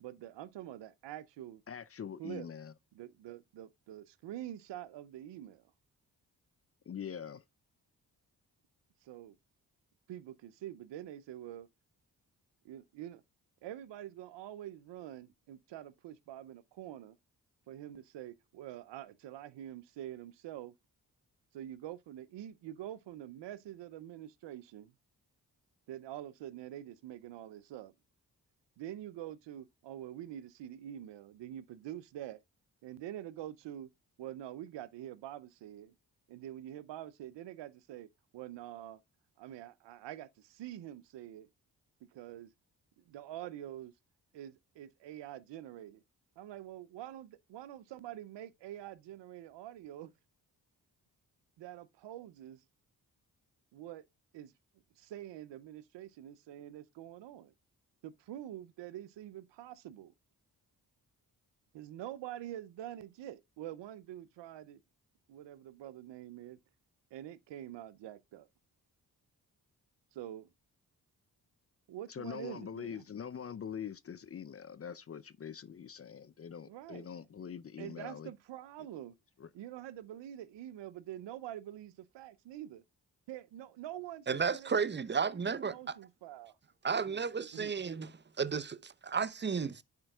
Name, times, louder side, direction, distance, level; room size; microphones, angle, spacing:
voice 1, 0.0-1.6 2.2-2.5 2.9-5.6 9.0-9.3 10.1-11.7 12.6-13.2 13.6-17.2 17.7-20.7 21.5-24.9 25.9-27.9 28.8-32.4 32.8-33.9 34.2-35.9 36.3-38.1 38.3-39.0 39.4-41.5 42.1-42.5 43.0-43.9 44.3-46.0 46.4-50.1 51.6-52.6 53.7-54.1 54.3-54.5 55.0-57.5 58.0-60.1 61.7-64.8 65.3-66.6 67.1-68.5 70.1-70.5 71.9-73.0 76.6-77.1 77.8-79.1 79.5-82.8 83.3-86.5 87.1-87.2 87.5-87.7, right 12 dB, 80° right, 0.6 m, -46 dB
voice 2, 1.7-2.7 6.9-7.4 72.1-78.3 79.4-79.5, left 7 dB, 35° left, 0.5 m, -43 dB
voice 3, 84.3-86.0 86.8-88.1 88.4-89.8, right 5 dB, 25° right, 0.6 m, -33 dB
10.5 x 4.4 x 2.3 m
supercardioid pair, 40°, 42 cm